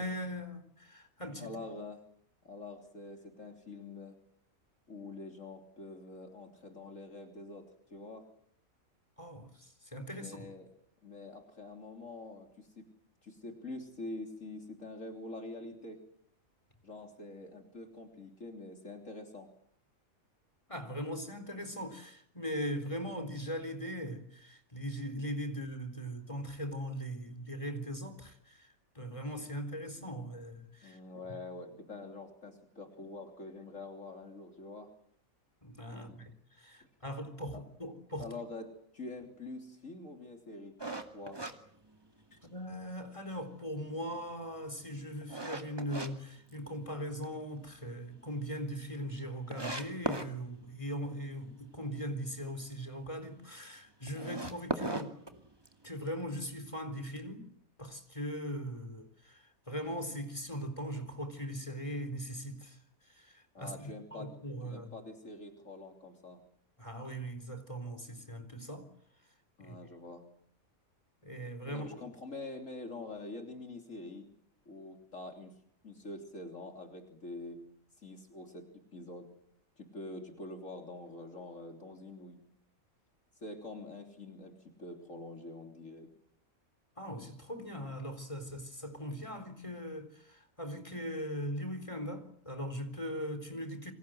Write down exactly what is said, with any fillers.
Un petit alors, euh, alors c'est un film où les gens peuvent entrer dans les rêves des autres, tu vois. Oh, c'est intéressant. Mais, mais après un moment, tu sais, tu sais plus si, si c'est un rêve ou la réalité. Genre, c'est un peu compliqué, mais c'est intéressant. Ah, vraiment, c'est intéressant. Mais vraiment, déjà, l'idée, l'idée de, de- d'entrer dans les, les rêves des autres, ben, vraiment, c'est intéressant. Euh, Mm, Ouais, ouais, c'est un genre, c'est un super pouvoir que j'aimerais avoir un jour, tu vois. ben, ouais. Ah, pour, pour, pour toi. Alors, euh, tu aimes plus film ou bien série, toi? Euh, alors, pour moi, si je veux faire une, une comparaison entre euh, combien de films j'ai regardé et, et en- et combien de séries aussi j'ai regardé, je vais trouver que, que vraiment je suis fan des films parce que euh, vraiment c'est question de temps. Je crois que les séries nécessitent assez Ah, tu de aimes temps pas, pour. tu euh, aimes pas des séries trop longues comme ça. Ah oui, oui, exactement, c'est c'est un peu ça. Et, Ah, je vois. et vraiment. Ouais, je comprends, mais, mais genre, euh, il y a des mini-séries où tu as une, une seule saison avec des six ou sept épisodes. Tu peux, tu peux le voir dans, euh, genre, euh, dans une nuit. C'est comme un film un petit peu prolongé, on dirait. Ah, c'est trop bien. Alors, ça, ça, ça convient avec, euh, avec euh, les week-ends, hein. Alors, je peux, tu me dis que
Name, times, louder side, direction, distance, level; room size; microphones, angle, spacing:
voice 1, 0.0-1.5 9.2-10.5 20.7-31.0 35.6-36.3 36.6-38.3 42.4-55.2 55.8-57.5 57.8-62.8 63.1-64.9 66.8-68.9 69.6-69.8 71.2-71.9 87.0-93.9, equal, 20° left, 4.0 m, -40 dB
voice 2, 1.4-2.0 2.4-4.2 4.9-8.3 10.1-10.7 11.0-12.9 13.2-16.0 16.8-19.5 30.8-34.9 35.9-36.3 37.5-37.6 38.2-41.4 42.3-42.4 63.5-64.3 64.6-66.4 69.6-70.2 71.6-74.3 74.7-75.5 75.8-77.6 78.0-79.3 79.8-82.4 83.4-86.1, left 2 dB, 65° left, 3.8 m, -46 dB
sound 1, 40.8-42.5 42.9-43.0 43.6-46.1 46.5-47.2 47.6-47.7 48.1-48.2 48.3-48.4 49.0-49.1 49.5-50.3 54.1-55.9, right 2 dB, 15° right, 2.4 m, -38 dB
28.0 x 25.5 x 7.9 m
omnidirectional pair, 1.5 m